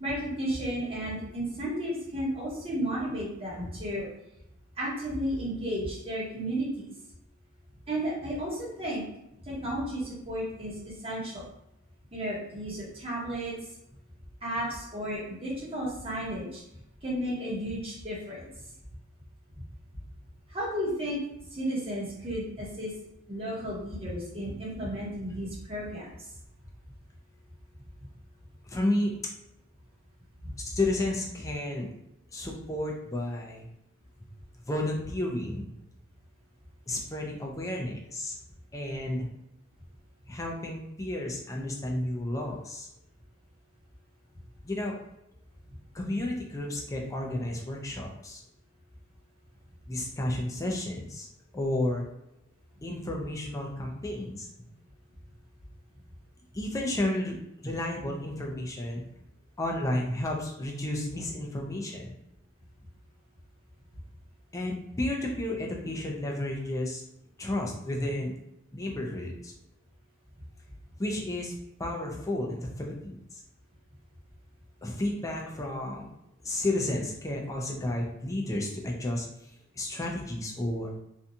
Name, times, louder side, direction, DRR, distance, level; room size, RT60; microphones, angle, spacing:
voice 1, 0.0-4.1 4.8-6.9 7.9-9.0 9.5-10.7 11.0-11.4 12.1-13.5 14.4-16.6 17.0-18.5 20.5-21.2 21.5-22.9 23.3-26.1 30.4-30.5, equal, 25° right, -6 dB, 0.9 m, -33 dB
voice 2, 28.7-29.1 30.6-31.9 32.3-33.7 34.7-35.7 36.9-38.4 38.7-39.3 40.3-42.9 44.6-44.9 45.9-48.4 49.9-51.3 51.5-52.0 52.8-54.5 56.5-59.0 59.6-62.1 64.5-67.0 67.4-68.3 68.7-69.5 71.0-73.4 74.8-76.0 76.4-80.9, left 1 dB, 15° left, -1 dB, 0.4 m, -32 dB
2.6 x 2.3 x 2.6 m, 0.84 s
head